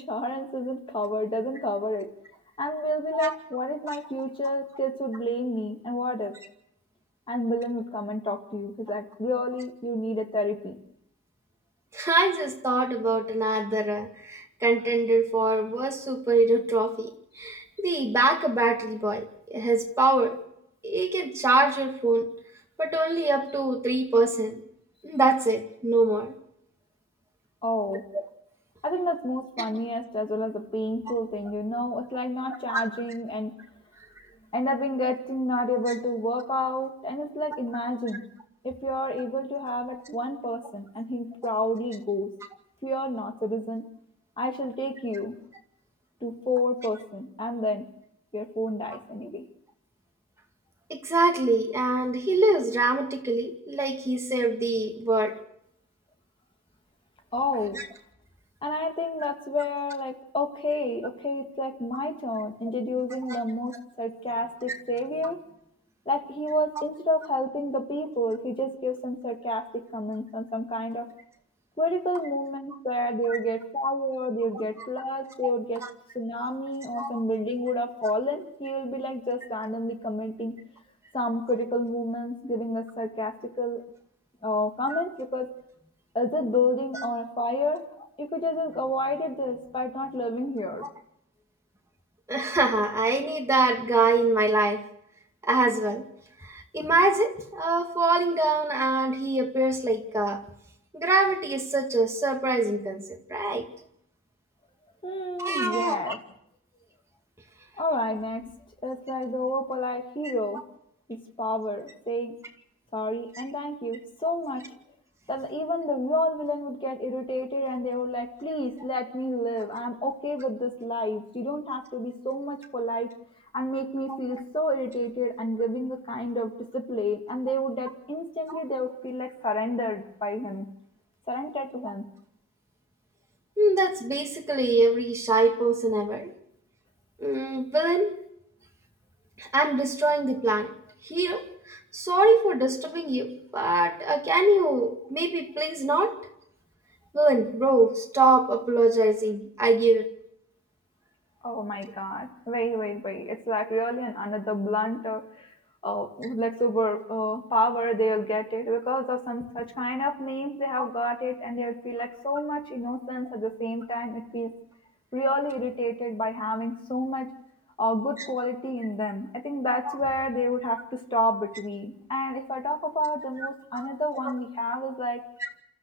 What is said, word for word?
insurance isn't covered, doesn't cover it. And we'll be like, what if my future kids would blame me? And what if? And William would come and talk to you. He's like, really, you need a therapy. I just thought about another uh, contender for worst superhero trophy. The backup battery boy. His power. He can charge your phone, but only up to three percent. That's it, no more. Oh, I think that's most funniest as well as a painful thing, you know. It's like not charging and end up being getting not able to work out. And it's like imagine if you're able to have it one person and he proudly goes, fear not citizen, I shall take you to four person and then your phone dies anyway. Exactly, and he lives dramatically like he saved the world. Oh, and I think that's where, like, okay, okay, it's like my turn introducing the most sarcastic savior. Like, he was, instead of helping the people, he just gives some sarcastic comments on some kind of critical moments where they would get fire, they would get floods, they would get tsunami, or some building would have fallen. He will be like just randomly commenting some critical moments, giving us sarcastical uh, comments because is it building or a fire? You could just have avoided this by not living here. I need that guy in my life as well. Imagine uh, falling down and he appears like uh, gravity is such a surprising concept, right? Hmm, yes. Alright, next. It's like the over polite hero. His power, saying sorry and thank you so much that even the real villain would get irritated and they would like, please let me live. I'm okay with this life. You don't have to be so much polite and make me feel so irritated and giving a kind of discipline. And they would like instantly they would feel like surrendered by him. Surrendered to him. Hmm, that's basically every shy person ever. Mm, villain, I'm destroying the planet. Hero, sorry for disturbing you, but uh, can you maybe please not? Villain, bro, stop apologizing. I get it. Oh my god. Wait, wait, wait. It's like really an another blunt or uh, like super uh, power they'll get it because of some such kind of names they have got it and they'll feel like so much innocence at the same time it feels really irritated by having so much uh, good quality in them. I think that's where they would have to stop between. And if I talk about the most another one we have is like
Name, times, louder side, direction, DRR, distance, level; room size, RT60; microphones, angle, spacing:
voice 1, 0.0-2.1 2.6-6.3 7.3-10.8 27.6-28.0 28.8-33.5 34.5-38.3 38.6-42.3 42.8-43.8 44.4-45.3 46.2-47.8 48.3-49.4 57.3-57.8 58.6-65.4 66.1-69.6 69.9-71.1 71.8-75.8 76.1-80.5 81.1-83.8 84.4-85.5 86.1-90.9 105.0-106.2 107.8-108.4 108.8-110.6 111.4-112.3 112.9-114.6 115.3-123.1 123.5-130.7 131.3-132.0 151.4-155.5 155.8-164.5 165.1-167.3 167.8-175.2, left 1 dB, 25° left, 5 dB, 2.1 m, -29 dB
voice 2, 11.9-17.1 17.3-20.3 20.8-22.3 22.8-24.6 25.0-26.3 28.1-28.2 32.7-32.8 50.9-55.3 57.7-57.9 63.3-63.4 77.0-77.1 84.9-85.0 92.3-94.8 95.4-96.0 96.4-100.4 100.9-103.0 103.3-103.6 105.4-106.1 128.5-128.6 133.6-136.3 137.2-138.2 139.4-140.7 141.0-146.1 147.1-150.1 173.7-173.9 174.2-174.3, right 2 dB, 15° right, 3 dB, 2.2 m, -24 dB
28.0 x 14.5 x 6.6 m, 0.74 s
head